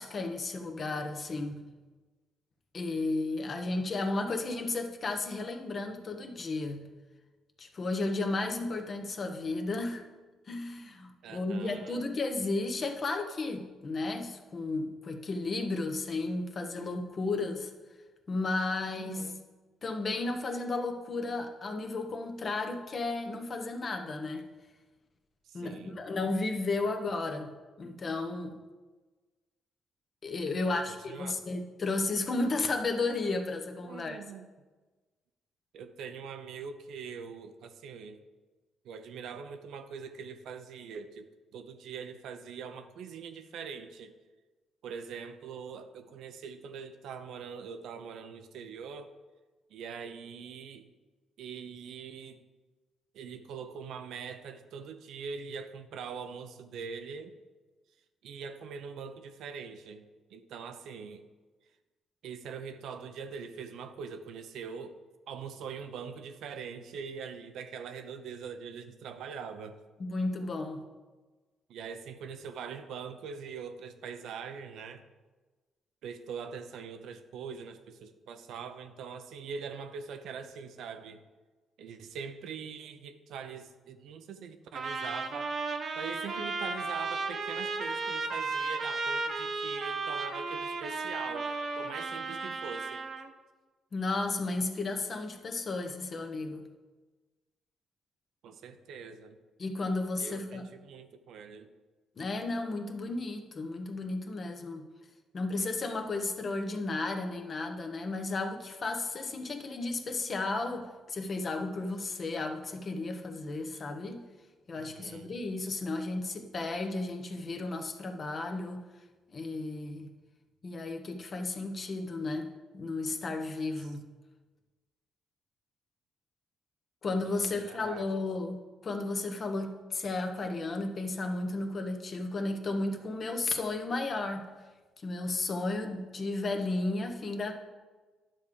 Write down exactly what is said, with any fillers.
cair nesse lugar, assim. E a gente, é uma coisa que a gente precisa ficar se relembrando todo dia. Tipo, hoje é o dia mais importante da sua vida. Hoje é Aham. tudo que existe. É claro que, né, com, com equilíbrio, sem fazer loucuras, mas também não fazendo a loucura ao nível contrário, que é não fazer nada, né? N- Sim. não viver o agora. Então, eu, eu acho que Uma, você trouxe isso com muita sabedoria para essa conversa. eu tenho um amigo que eu, assim, eu admirava muito uma coisa que ele fazia. Tipo, todo dia ele fazia uma coisinha diferente. Por exemplo, eu conheci ele quando a gente tava morando, eu tava morando no exterior, e aí ele, ele colocou uma meta de todo dia ele ia comprar o almoço dele e ia comer num banco diferente. Então, assim, esse era o ritual do dia dele. Ele fez uma coisa, conheceu, almoçou em um banco diferente e ali daquela redondeza de onde a gente trabalhava. Muito bom. E aí, assim, conheceu vários bancos e outras paisagens, né? Prestou atenção em outras coisas, nas pessoas que passavam. Então, assim, e ele era uma pessoa que era assim, sabe? Ele sempre ritualiz... não sei se ritualizava, mas ele sempre ritualizava pequenas coisas que ele fazia a ponto de que tornava aquilo especial, por mais simples que fosse. Nossa, uma inspiração de pessoa esse seu amigo. Com certeza. E quando você Eu aprendi fa- muito com ele. É, não, muito bonito, muito bonito mesmo. Não precisa ser uma coisa extraordinária nem nada, né? Mas algo que faça você sentir aquele dia especial, que você fez algo por você, algo que você queria fazer, sabe? Eu acho que é sobre Uhum. isso, senão a gente se perde, a gente vira o nosso trabalho, e, e aí o que que faz sentido, né? No estar vivo. Quando você É verdade. falou, quando você falou que você é aquariano e pensar muito no coletivo, conectou muito com o meu sonho maior, que o meu sonho de velhinha, fim da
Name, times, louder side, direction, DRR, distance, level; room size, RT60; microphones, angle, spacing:
voice 1, 0.0-1.6 2.7-6.8 7.6-10.0 10.5-17.7 18.3-19.2 19.8-24.5 25.5-28.6 30.2-34.2 70.0-70.8 93.9-96.7 99.6-100.6 102.2-104.9 105.3-114.2 114.7-118.8 119.3-120.1 120.6-124.1 127.0-134.4 135.0-137.5, left 3 dB, 40° left, 5 dB, 1.0 m, -33 dB
voice 2, 11.2-12.0 19.0-19.4 25.4-26.0 30.5-31.4 33.9-34.5 35.7-38.2 38.8-44.1 44.8-49.1 49.7-50.9 51.4-52.4 53.1-57.3 58.2-61.3 62.2-64.9 65.3-69.8 71.7-75.0 76.0-81.2 81.8-85.5 85.9-93.1 98.4-99.4 100.2-101.7 114.7-115.4 123.8-123.9 127.2-128.1, right 6 dB, 80° right, 8 dB, 0.6 m, -43 dB
Trumpet, 84.7-93.3, right 3 dB, 50° right, 0.9 m, -34 dB
10.0 x 3.5 x 6.8 m, 1.3 s
cardioid pair, 90°, 0 cm